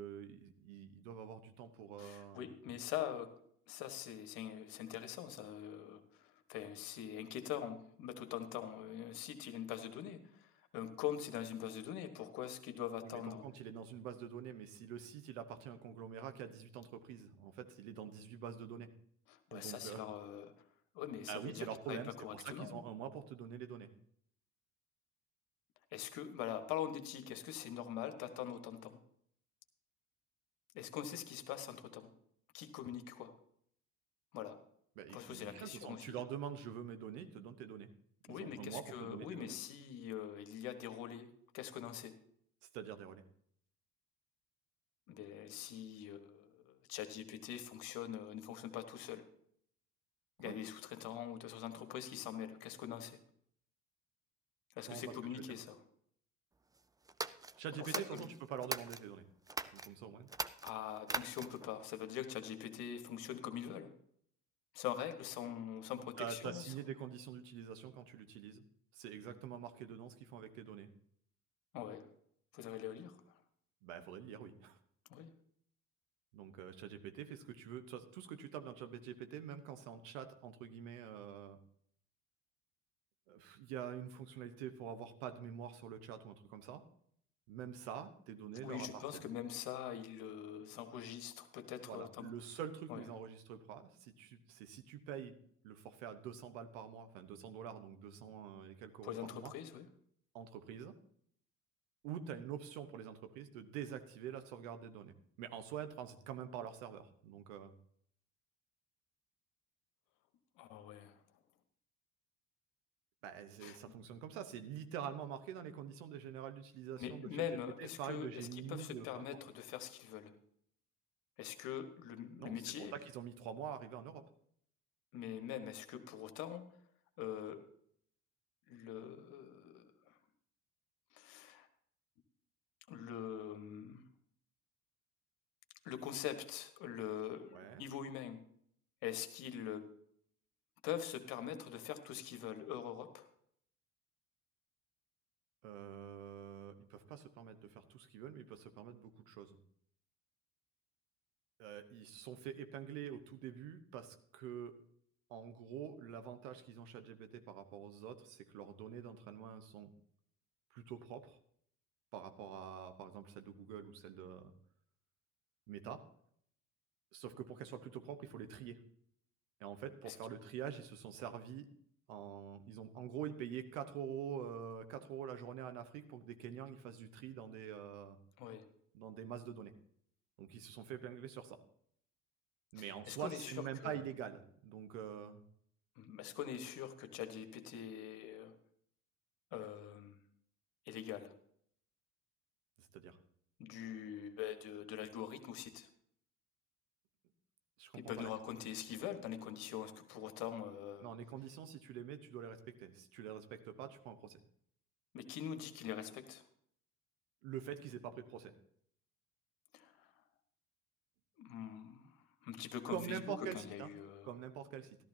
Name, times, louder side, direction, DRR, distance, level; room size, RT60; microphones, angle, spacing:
voice 1, 0.0-2.4 13.0-18.9 19.5-20.0 21.3-23.9 35.0-37.9 38.3-39.5 42.7-43.2 50.4-50.5 54.9-55.0 55.3-55.4 57.6-59.2 59.7-60.3 66.2-68.6 68.9-70.9 73.8-74.8 76.3-81.6 83.3-86.8 87.5-89.2 91.8-95.3 95.6-99.5 100.3-100.9 102.0-107.7 113.2-117.4 117.8-119.4 122.4-124.2 137.5-137.8 145.6-149.6 151.6-154.7 155.3-159.9 160.7-161.4 162.1-164.5 165.7-166.0 167.1-168.8 169.6-171.7 172.1-178.2 178.9-179.7 180.4-181.6 182.7-185.4 192.8-193.2 197.8-198.3 201.0-204.4 207.4-208.5 212.9-213.9 214.2-215.0, right 9 dB, 75° right, 10 dB, 1.1 m, -46 dB
voice 2, 2.0-3.3 3.7-13.4 19.3-20.5 20.9-22.8 25.9-29.0 30.7-32.1 32.5-33.3 34.3-34.6 35.1-36.1 38.3-41.3 41.5-42.2 45.1-49.2 50.4-53.2 54.8-55.8 57.8-58.3 60.6-63.9 64.7-66.7 71.7-72.1 72.5-73.2 75.1-75.3 88.6-92.3 92.9-93.0 99.0-99.9 110.6-111.2 113.6-113.8 117.0-120.3 121.4-122.9 125.1-126.6 127.2-127.6 128.7-130.1 131.1-131.7 132.9-134.0 135.8-138.4 139.0-139.9 140.8-143.3 170.1-170.2 178.4-178.7 182.8-184.0 186.0-188.6 189.5-190.2 190.8-191.3 193.6-195.9 197.9-201.1 205.1-206.4 209.7-210.1 211.4-212.1 212.4-214.3, left 10 dB, 70° left, 8 dB, 1.4 m, -44 dB
sound 1, 57.1-59.0 59.5-59.9 60.3-61.7, right 3 dB, 10° right, 0.5 m, -41 dB
13.5 x 13.0 x 2.8 m, 0.64 s
hypercardioid pair, 60°, 37 cm